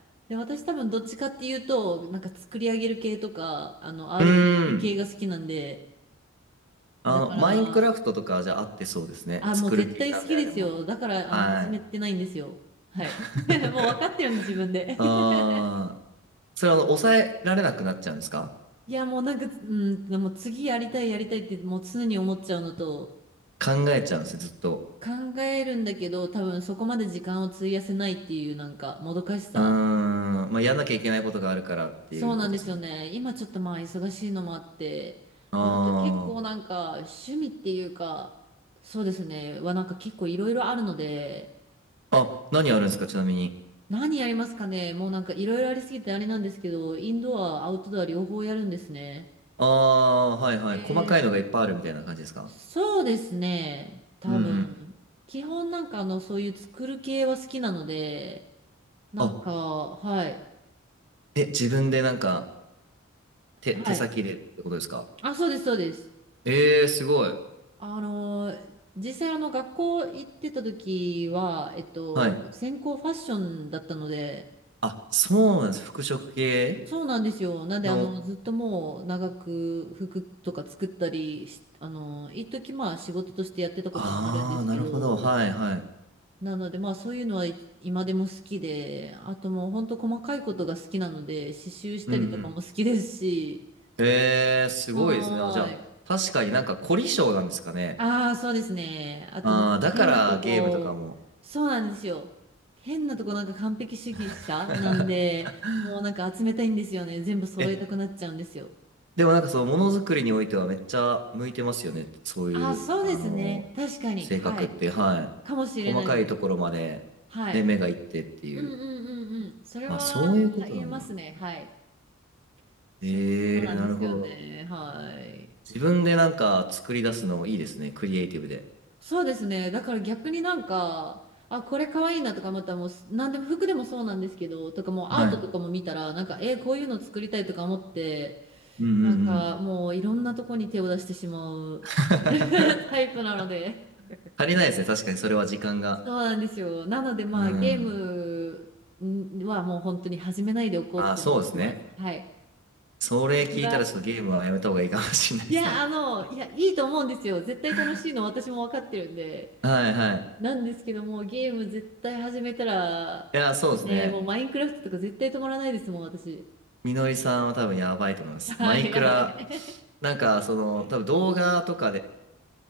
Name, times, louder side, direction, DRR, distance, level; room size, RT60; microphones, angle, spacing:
voice 1, 0.3-5.8 7.1-7.8 9.4-12.6 12.9-15.6 18.9-23.1 25.0-29.7 32.1-35.1 35.6-38.3 38.8-41.5 43.9-49.2 50.7-51.1 52.5-53.9 54.2-54.9 55.3-58.4 59.1-60.4 63.7-64.0 65.2-66.0 67.8-68.7 69.0-72.4 72.6-74.4 76.9-85.3 86.4-87.5 87.8-93.6 94.9-95.8 98.0-99.6 99.9-100.9 101.4-102.3 102.8-108.7 112.5-114.7 115.4-116.3 117.3-117.6 118.5-121.7 123.5-125.5 129.0-131.2 131.5-135.3 135.5-141.8 142.3-143.8 146.0-148.7 149.0-151.7 152.0-152.2 153.5-153.8 155.5-159.5 160.4-163.2 163.8-166.4 168.5-169.6, right 2 dB, 30° right, 4 dB, 1.4 m, -30 dB
voice 2, 4.2-4.8 7.0-9.4 9.7-9.8 10.1-10.4 11.3-11.7 13.0-13.4 13.8-13.9 14.3-14.7 15.0-15.9 16.6-18.5 23.6-24.8 29.5-32.4 35.5-36.3 42.1-43.5 49.6-52.5 54.3-54.6 59.2-59.3 61.4-62.4 63.6-64.4 64.6-65.0 66.4-67.4 72.1-72.4 74.8-76.8 77.8-78.1 83.9-85.8 92.1-92.4 94.0-95.7 96.1-97.9 99.4-101.1 104.2-105.1 105.6-106.0 107.6-107.7 109.2-112.8 113.0-113.6 114.3-115.3 115.9-117.0 117.5-118.7 119.9-121.0 123.0-124.3 125.7-128.6 135.1-135.3 138.8-139.4 141.8-142.7 144.4-146.0 147.3-147.9 151.0-151.7 153.0-155.8 157.7-158.0 159.6-160.2 163.3-164.1 166.8-169.3 169.6-169.8 170.0-172.0, right 2 dB, 65° right, 6 dB, 2.5 m, -24 dB
23.0 x 15.5 x 9.9 m, 0.90 s
head